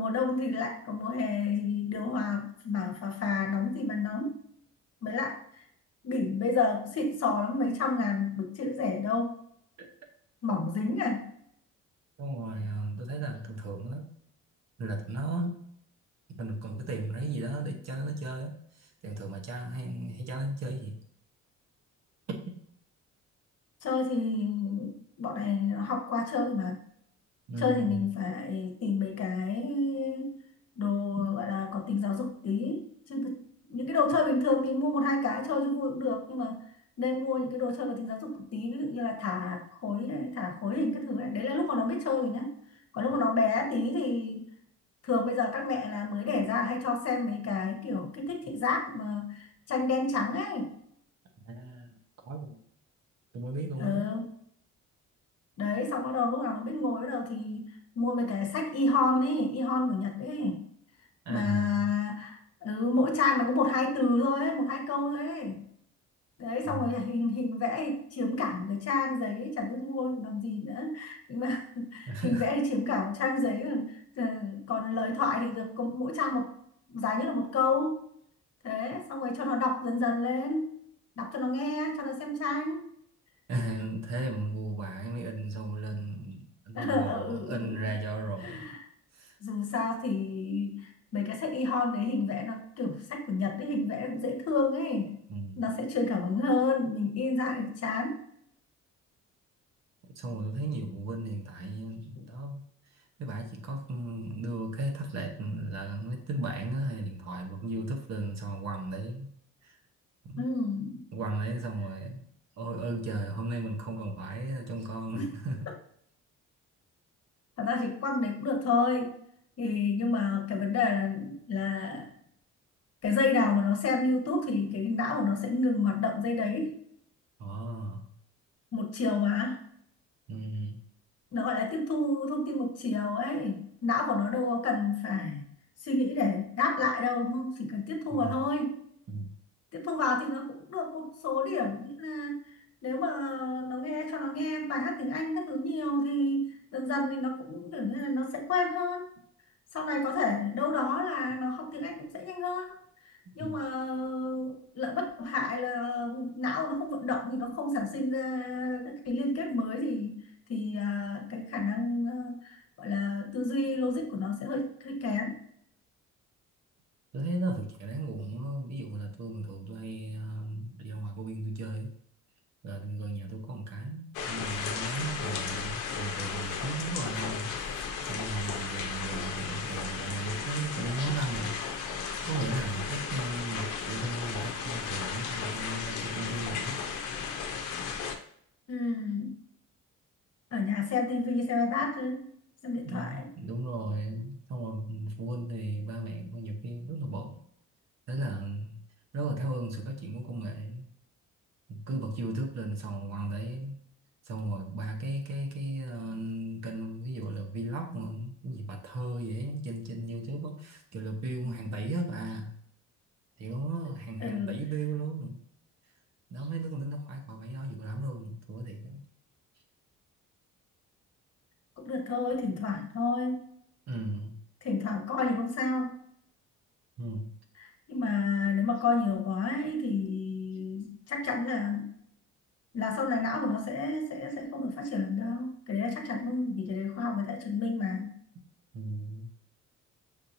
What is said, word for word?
Mùa đông thì lạnh, còn mùa hè thì điều hòa bảo phà phà, nóng gì mà nóng. Mới lại bỉm bây giờ xịn sò lắm, mấy trăm ngàn được chữ rẻ đâu, mỏng dính à. Đúng rồi, tôi thấy là thường thường đó lịch nó mình còn phải tìm cái gì đó để cho nó chơi. Thường thường mà cha hay hay cho nó chơi gì? Chơi thì bọn này học qua chơi mà. Ừ. Chơi thì mình phải tìm mấy cái đồ gọi là có tính giáo dục tí, chứ những cái đồ chơi bình thường thì mua một hai cái chơi cho vui cũng được, nhưng mà nên mua những cái đồ chơi có tính giáo dục một tí, ví dụ như là thả khối thả khối hình các thứ này. Đấy là lúc mà nó biết chơi rồi nhá. Còn lúc mà nó bé tí thì thường bây giờ các mẹ là mới đẻ ra hay cho xem mấy cái kiểu kích thích thị giác mà tranh đen trắng ấy. À, có luôn, tôi mới biết luôn. Ừ. Đấy, xong bắt đầu lúc nào nó biết ngồi bắt đầu thì mua mấy cái sách e-hon ấy, e-hon của Nhật ấy. À. Mà ừ, mỗi trang nó có một hai từ thôi ấy, một hai câu thôi ấy. Đấy, xong rồi hình hình vẽ chiếm cả cái trang giấy, chẳng biết mua làm gì nữa. Nhưng mà hình vẽ thì chiếm cả một trang giấy, còn lời thoại thì được mỗi trang một dài nhất là một câu. Thế xong rồi cho nó đọc dần dần lên, đọc cho nó nghe, cho nó xem tranh. À, thế mà mua bản mới in xong lên in ra cho rồi. Dù sao thì mấy cái sách e-hon đấy hình vẽ nó kiểu sách của Nhật ấy, hình vẽ dễ thương ấy. Ừ. Nó sẽ truyền cảm hứng hơn, mình in ra thì chán. Xong rồi tôi thấy nhiều phụ huynh hiện tại đó, mấy bạn chỉ có đưa cái tablet là máy tính bảng hay điện thoại bật YouTube lên xong rồi quăng đấy. Ừ. Quăng đấy xong rồi ôi ơn trời, hôm nay mình không cần phải trông con. Thật ra thì quăng đấy cũng được thôi, thì nhưng mà cái vấn đề là, là cái dây nào mà nó xem YouTube thì cái não của nó sẽ ngừng hoạt động dây đấy. Oh. Một chiều mà. Ừ. Nó gọi là tiếp thu thông tin một chiều ấy, não của nó đâu có cần phải suy nghĩ để đáp lại đâu, không? Chỉ cần tiếp thu vào thôi. Ừ. Tiếp thu vào thì nó cũng được một số điểm, như là nếu mà nó nghe cho nó nghe bài hát tiếng Anh các thứ nhiều thì dần dần thì nó cũng kiểu như là nó sẽ quen hơn. Sau này có thể đâu đó là nó học tiếng Anh cũng sẽ nhanh hơn. Nhưng mà lợi bất hại là não nó không vận động thì nó không sản sinh ra cái liên kết mới, thì thì cái khả năng gọi là tư duy logic của nó sẽ hơi hơi kém. Tôi thấy nó thực trạng đáng buồn. Ví dụ là tôi bình thường tôi hay đi ra ngoài công viên tôi chơi, và gần nhà tôi có một cái ừ. Ở nhà xem tivi, xem iPad, xem điện thoại. Đúng rồi, xong rồi phụ huynh thì ba mẹ có nhiều khi rất là bận. Thế là rất là cảm ơn sự phát triển của công nghệ, cứ bật YouTube lên xong quăng đấy, xong rồi ba cái cái cái uh, kênh ví dụ là vlog cái gì bà thơ vậy trên trên YouTube á, kiểu là view hàng tỷ á bà, thì có hàng hàng tỷ view luôn đó. Mấy đứa con nó khoái khoái mấy đó dữ lắm luôn, thua thiệt. Cũng được thôi, thỉnh thoảng thôi. Ừ. Thỉnh thoảng coi thì không sao. Ừ. Nhưng mà nếu mà coi nhiều quá ấy, thì chắc chắn là là sau này não của nó sẽ sẽ sẽ không được phát triển được đâu. Cái đấy là chắc chắn luôn, vì cái đấy khoa học người ta chứng minh mà. Ừ.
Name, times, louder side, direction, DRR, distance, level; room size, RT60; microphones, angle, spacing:
voice 1, 0.0-4.4 5.0-5.6 6.0-9.3 10.4-11.3 23.8-26.8 27.6-30.4 30.8-36.6 37.0-42.5 42.9-44.5 45.0-50.7 53.8-54.2 55.6-60.6 61.3-65.6 66.4-76.5 76.9-78.0 78.6-80.7 81.2-82.8 86.7-87.9 88.4-88.8 89.4-95.2 95.6-98.2 110.4-111.1 115.1-115.3 117.6-119.2 119.6-122.1 123.0-126.8 128.7-129.6 131.3-135.5 135.8-138.8 139.7-142.4 142.8-149.1 149.7-152.8 153.3-160.2 160.5-165.4 188.7-189.4 190.5-192.3 192.6-193.3 211.4-211.5 214.2-214.6 221.8-223.4 224.6-226.0 227.9-231.9 232.7-238.2, left 3 dB, 55° left, 3 dB, 1.0 m, -30 dB
voice 2, 12.2-14.1 14.8-15.6 16.3-21.0 22.5-22.6 27.5-28.0 31.2-31.3 51.4-52.0 52.2-52.6 53.3-54.1 61.2-61.9 66.6-67.0 72.1-72.5 83.5-88.7 89.1-89.4 95.3-95.7 100.2-102.6 102.9-109.3 109.6-109.8 110.2-110.5 111.1-112.3 112.6-115.7 127.4-128.1 130.3-130.8 138.1-138.4 139.1-139.3 153.4-153.6 167.1-171.9 172.6-181.6 182.2-186.8 192.8-197.4 198.1-198.8 199.1-200.9 201.7-203.8 204.2-212.5 213.4-215.4 216.3-219.0 223.9-224.4 227.0-227.3 238.7-239.3, right 2 dB, 60° right, 3 dB, 1.0 m, -35 dB
sound 1, 174.1-188.2, left 6 dB, 75° left, 0.7 m, -35 dB
6.4 x 2.7 x 2.7 m, 0.67 s
cardioid pair, 90°, 30 cm